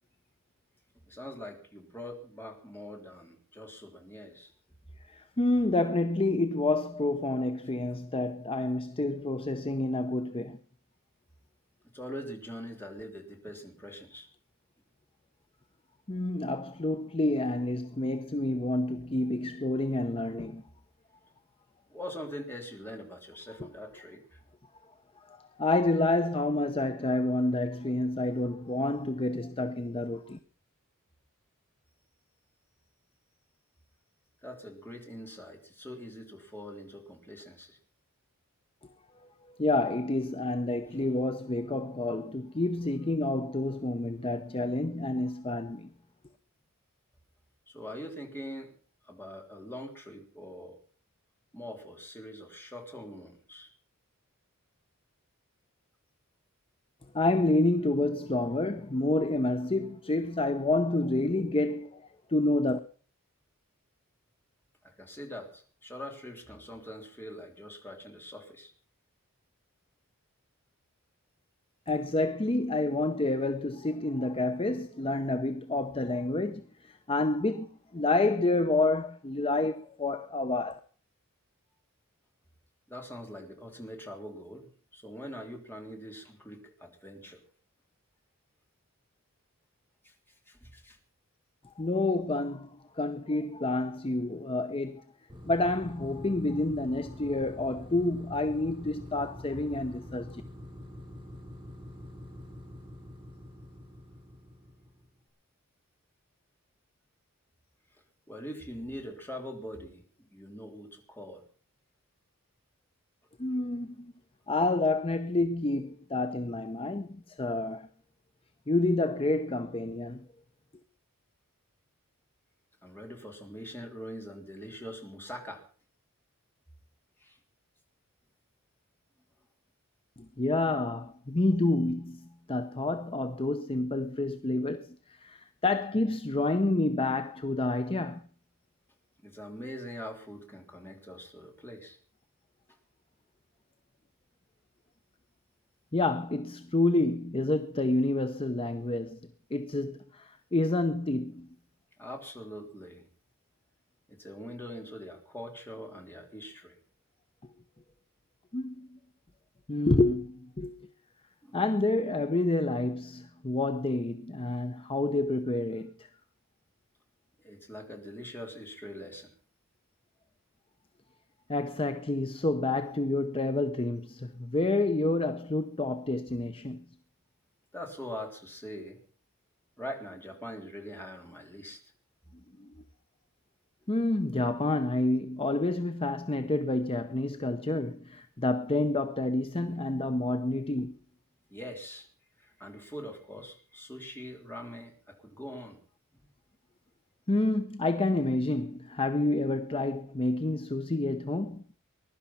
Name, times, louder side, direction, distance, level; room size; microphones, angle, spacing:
voice 1, 1.1-4.5 11.9-14.3 21.9-24.4 34.4-37.8 47.7-48.7 49.0-50.8 51.5-53.7 64.8-68.7 82.9-87.4 90.0-90.1 90.5-91.0 108.3-111.4 122.8-125.6 127.2-127.4 139.2-142.0 152.0-153.1 154.1-156.8 161.4-161.6 167.4-169.3 177.7-179.0 179.8-181.8 191.5-192.1 192.4-195.8, equal, 10° left, 3.5 m, -43 dB
voice 2, 5.1-10.6 16.1-20.6 23.6-23.7 25.2-30.4 39.2-45.9 57.1-62.8 71.9-80.8 91.8-95.0 95.5-100.4 113.4-114.1 114.5-117.9 118.7-120.3 130.2-138.2 145.9-149.2 149.5-151.5 157.4-157.5 158.5-159.0 159.7-160.8 161.5-166.1 171.5-176.8 182.6-182.8 183.9-190.9 197.3-201.6, left 2 dB, 25° left, 0.7 m, -29 dB
sound 1, 95.3-105.1, left 1 dB, 25° right, 6.7 m, -46 dB
21.5 x 11.5 x 5.7 m
head